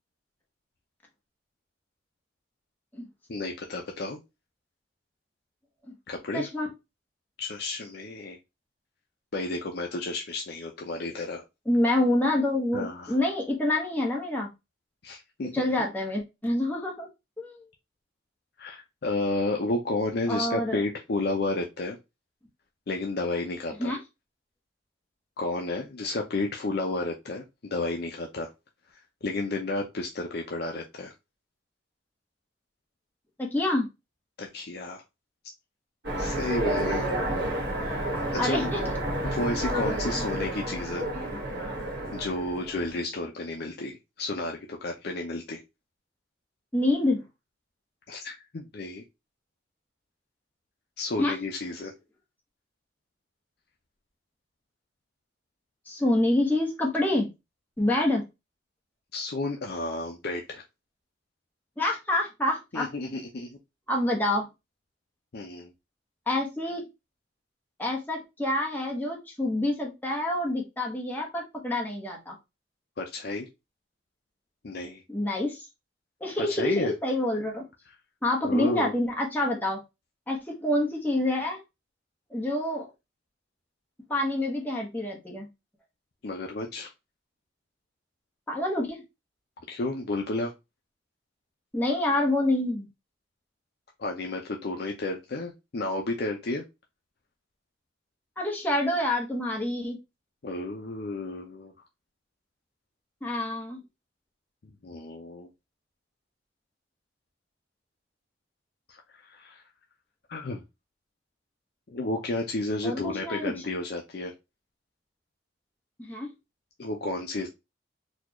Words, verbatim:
नहीं पता, बताओ। कपड़े? चश्मा। चश्मे? भाई देखो, मैं तो चश्मिश नहीं हूँ तुम्हारी तरह। मैं हूँ ना, तो वो हाँ। नहीं, इतना नहीं है ना मेरा, चल जाता है मेरा तो। अ, वो कौन है जिसका और पेट फूला हुआ रहता है लेकिन दवाई नहीं खाता? हैं? कौन है जिसका पेट फूला हुआ रहता है, दवाई नहीं खाता, लेकिन दिन रात बिस्तर पे ही पड़ा रहता है? तकिया। तकिया? सही भाई। अच्छा, अरे वो ऐसी कौन सी सोने की चीज है जो ज्वेलरी स्टोर पे नहीं मिलती, सुनार की दुकान पे नहीं मिलती? नींद। नहीं, सोने हैं? की चीज है। सोने की चीज, कपड़े, बेड। सोन हाँ, बेड। अब बताओ, हम्म, ऐसी ऐसा क्या है जो छुप भी सकता है और दिखता भी है पर पकड़ा नहीं जाता? परछाई? नहीं। नाइस। परछाई है। सही बोल रहे हो। हाँ, पकड़ी नहीं ओ, जाती ना। अच्छा बताओ, ऐसी कौन सी चीज है जो पानी में भी तैरती रहती है? मगरमच्छ? पागल हो गया? क्यों, बुलबुला? नहीं यार, वो नहीं। पानी में तो दोनों ही तैरते हैं, नाव भी तैरती है। अरे शेडो यार तुम्हारी। ओ, हाँ। हम्म, वो क्या चीज है जो और धोने पूछना पे है कुछ? गंदी हो जाती है? है? वो कौन सी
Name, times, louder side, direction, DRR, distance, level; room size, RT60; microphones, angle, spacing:
voice 1, 3.3-4.2 6.1-6.5 7.4-8.4 9.3-11.4 12.7-13.2 15.0-15.5 18.6-22.0 22.9-23.9 25.4-28.5 28.9-31.1 34.4-35.0 36.2-37.1 37.8-38.7 39.2-41.1 42.1-45.6 48.1-49.0 51.0-51.9 59.1-60.6 62.7-63.6 65.3-65.7 73.0-73.5 74.6-75.0 76.4-76.9 78.4-78.9 86.2-86.9 89.7-90.5 94.0-96.6 100.4-101.7 104.8-105.5 108.9-109.6 110.3-110.6 111.9-114.3 116.8-117.5, left 2 dB, 55° left, 1 dB, 0.5 m, -32 dB
voice 2, 6.3-6.7 11.7-14.5 15.5-17.1 17.4-17.6 20.3-20.8 23.8-24.0 33.4-33.9 38.4-38.8 46.7-47.2 51.2-51.3 55.9-57.3 57.8-58.2 61.8-62.9 63.9-64.5 66.3-66.8 67.8-72.3 75.1-75.6 76.2-77.6 78.2-79.8 80.3-81.6 82.3-82.9 84.1-85.5 88.5-89.0 91.7-92.9 98.4-100.0 103.2-103.8 112.8-113.5 116.0-116.3, left 1 dB, 10° left, -1 dB, 1.0 m, -27 dB
Train, 36.0-43.0, right 1 dB, 60° right, 1.4 m, -30 dB
4.1 x 2.4 x 2.8 m, 0.23 s
head